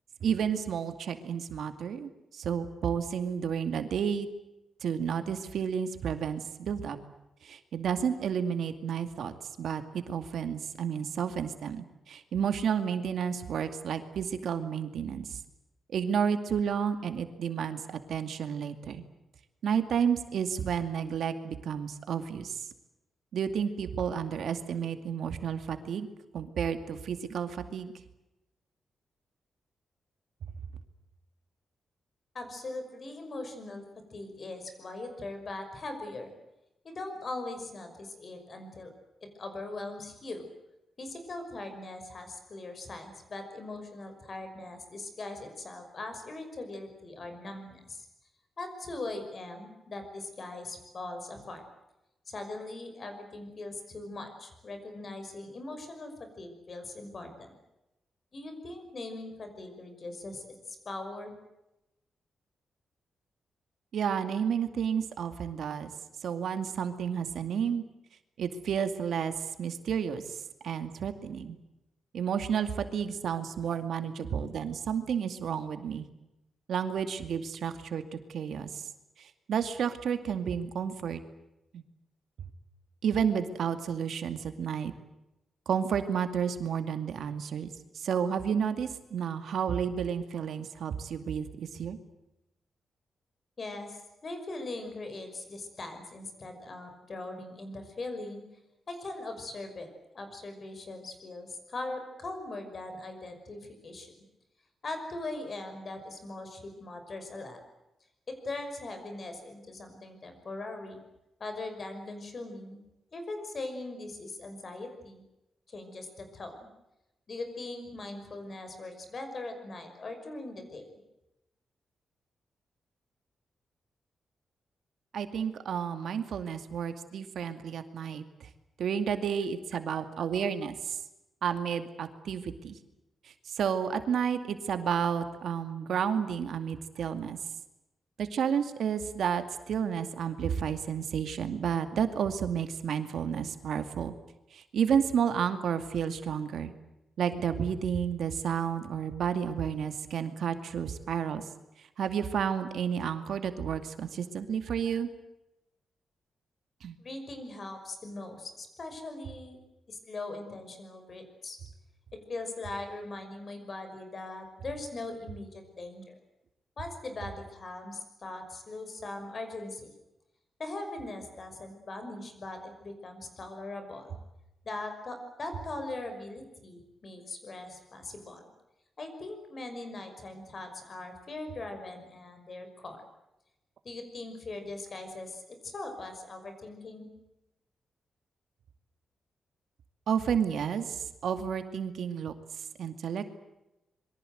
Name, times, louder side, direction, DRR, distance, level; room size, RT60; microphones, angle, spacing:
voice 1, 0.2-4.3 4.8-7.0 7.4-15.4 15.9-17.8 18.1-19.0 19.6-22.7 23.3-26.1 26.3-27.9 63.9-65.9 66.2-67.8 68.4-71.6 72.1-76.1 76.7-78.9 79.2-81.2 81.7-81.8 83.0-84.9 85.7-87.7 87.9-92.0 125.1-128.5 128.8-131.0 131.4-132.8 133.2-137.4 138.2-144.1 144.5-146.7 147.2-151.4 151.8-155.1 156.8-157.0 190.1-193.2, right 7 dB, 75° right, 9 dB, 2.3 m, -31 dB
voice 2, 32.3-33.8 34.1-36.3 36.8-38.9 39.2-40.5 41.0-48.1 48.6-51.6 52.3-57.6 58.3-61.3 93.6-98.4 98.9-99.9 100.1-104.1 104.8-107.6 108.3-111.0 111.4-112.8 113.1-115.2 115.7-116.7 117.3-120.9 157.0-159.6 159.9-161.6 162.1-166.1 166.8-169.9 170.6-174.2 174.6-178.4 179.0-183.0 183.8-187.1, left 2 dB, 40° left, 7 dB, 5.8 m, -40 dB
26.5 x 23.5 x 8.0 m, 0.92 s
wide cardioid pair, 140°, 0 cm